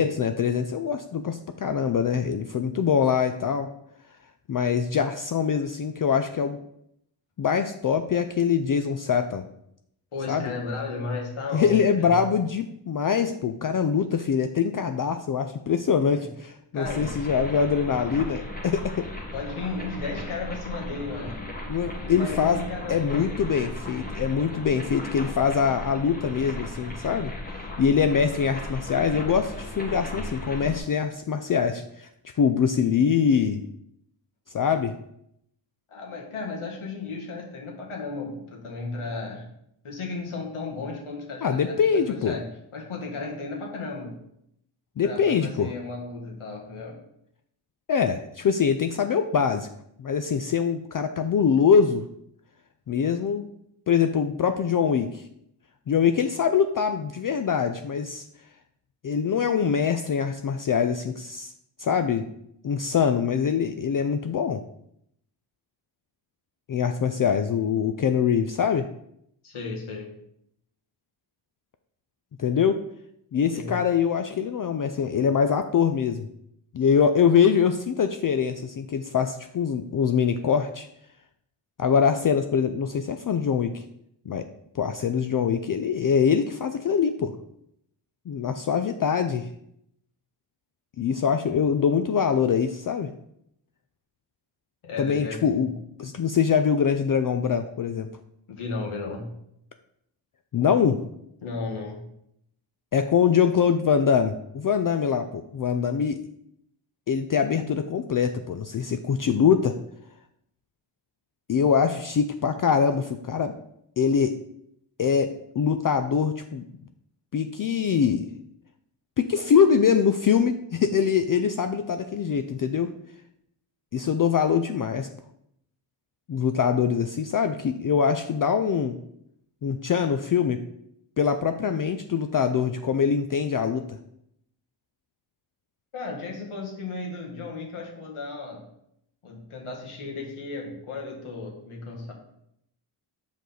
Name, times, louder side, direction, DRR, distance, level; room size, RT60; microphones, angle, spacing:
voice 1, 0.0-3.7 4.5-6.6 7.4-9.5 10.3-10.5 11.5-19.1 21.7-22.6 22.9-27.3 27.8-32.1 32.3-33.6 34.5-35.0 41.4-42.3 45.0-45.7 47.9-49.7 50.0-52.1 52.9-53.5 53.9-55.2 55.9-58.3 59.0-61.5 61.8-62.3 62.6-64.6 66.7-68.9 72.4-72.8 73.3-76.3 76.7-80.9 81.8-83.9 84.3-84.5 84.7-87.4 88.3-89.5 91.0-93.1 95.0-95.7 96.0-98.1 100.5-101.0 102.9-106.2 107.1-109.7 111.5-113.5 114.0-114.4 115.0-116.6 117.3-118.3 119.2-122.9 123.9-125.1 126.3-129.0 129.6-130.6 131.2-134.0, left 7 dB, 45° left, 8 dB, 0.4 m, -23 dB
voice 2, 10.1-12.2 16.0-16.3 16.7-17.1 19.3-21.4 22.0-23.5 35.9-39.5 39.8-42.5 42.7-44.1 45.0-47.0 69.4-70.1 73.5-73.8 94.8-95.7 98.5-99.3 101.4-102.0 135.9-138.6 139.2-142.1, left 3 dB, 75° left, -1 dB, 1.9 m, -34 dB
sound 1, 16.8-30.8, left 1 dB, 15° left, 1.4 m, -36 dB
6.5 x 5.3 x 3.9 m, 0.75 s
cardioid pair, 85°, 50 cm